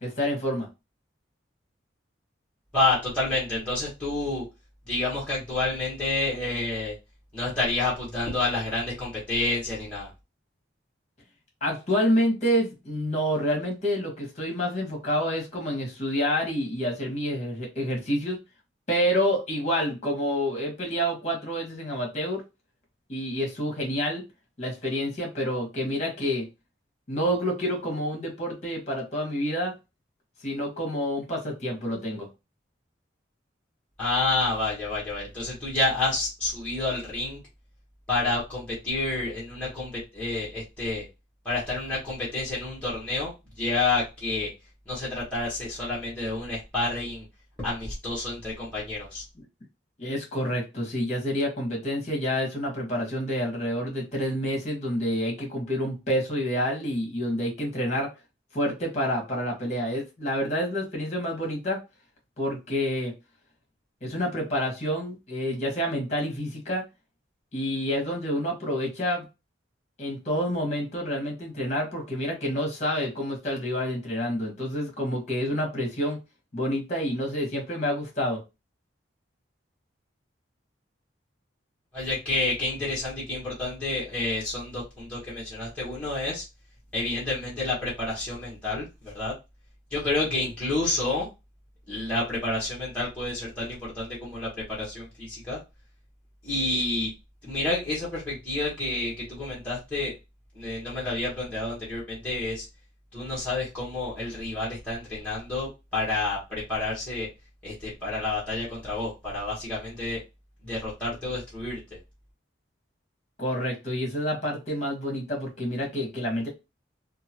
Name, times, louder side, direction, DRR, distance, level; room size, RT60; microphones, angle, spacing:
voice 1, 0.0-0.7 11.6-18.4 18.9-22.4 23.1-24.2 24.6-26.5 27.1-29.8 30.4-32.3 50.0-58.1 58.5-61.8 62.4-63.1 64.0-66.8 67.5-69.2 70.0-76.2 76.5-78.4 113.4-116.5, equal, 35° left, 0 dB, 1.2 m, -28 dB
voice 2, 2.7-4.4 4.9-6.9 7.3-10.1 34.0-37.4 38.1-41.1 41.4-43.3 43.6-44.5 44.9-47.2 47.6-49.2 81.9-86.4 86.9-89.3 89.9-91.3 91.9-95.6 96.4-97.1 97.4-100.1 100.5-102.7 103.1-107.3 107.6-110.2 110.6-112.0, left 2 dB, 5° left, -8 dB, 1.1 m, -29 dB
2.9 x 2.4 x 2.9 m, 0.25 s
head